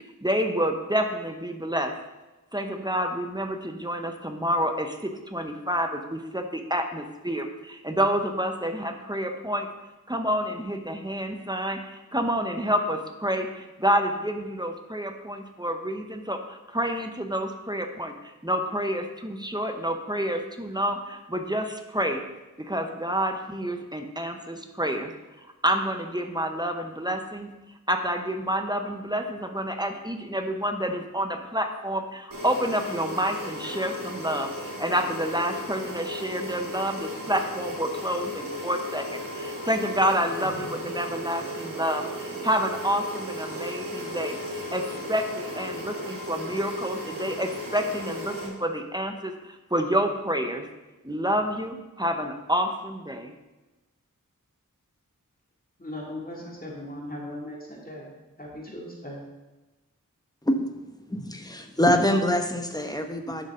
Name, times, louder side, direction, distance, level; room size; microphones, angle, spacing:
voice 1, 0.2-1.9 2.5-9.7 10.1-18.1 18.4-22.2 22.6-25.1 25.6-27.5 27.9-34.5 34.8-50.7 51.0-53.3, equal, 10° right, 1.0 m, -28 dB
sound 1, 32.3-48.5, left 1 dB, 85° right, 2.0 m, -35 dB
voice 2, 55.8-58.1 58.4-59.3, left 1 dB, 25° left, 2.4 m, -38 dB
voice 3, 60.4-60.7 61.1-63.5, left 1 dB, 10° left, 1.0 m, -25 dB
10.5 x 6.3 x 3.8 m
wide cardioid pair, 40°, 33 cm